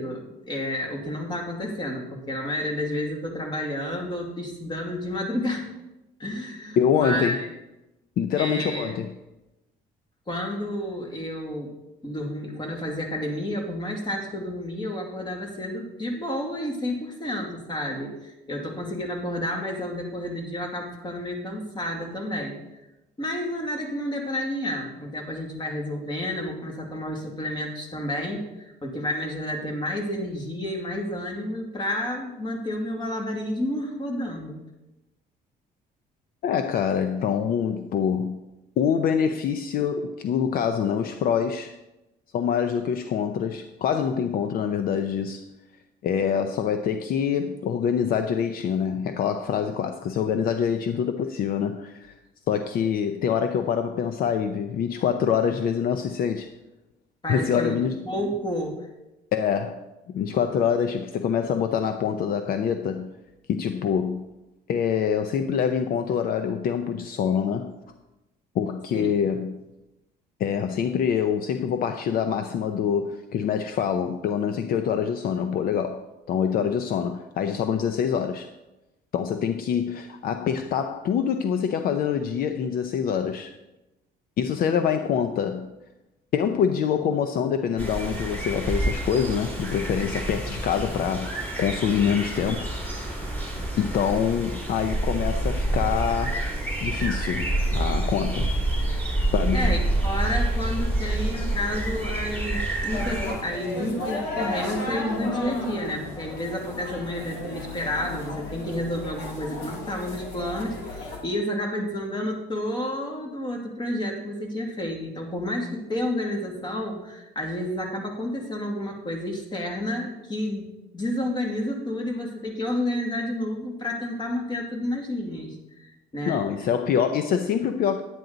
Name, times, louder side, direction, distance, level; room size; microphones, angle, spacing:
voice 1, 0.0-5.6 6.2-7.5 8.3-8.9 10.3-11.7 12.0-22.6 23.2-34.6 57.2-57.7 58.0-58.9 68.9-69.2 99.2-120.7 120.9-126.4, left 1 dB, 25° left, 2.4 m, -30 dB
voice 2, 6.8-7.4 8.2-9.1 36.4-38.4 38.8-41.7 42.3-45.4 46.0-52.1 52.5-56.5 57.3-58.0 59.3-63.1 63.5-64.3 64.7-67.7 68.5-69.6 70.4-78.5 79.1-83.5 84.4-85.7 86.3-92.7 93.8-96.5 96.8-98.5 99.3-99.7 126.3-128.0, left 7 dB, 60° left, 0.6 m, -25 dB
sound 1, 87.8-103.3, right 1 dB, 10° left, 2.7 m, -27 dB
sound 2, 102.9-111.2, left 2 dB, 80° left, 3.1 m, -34 dB
11.0 x 9.1 x 3.9 m
cardioid pair, 110°, 17 cm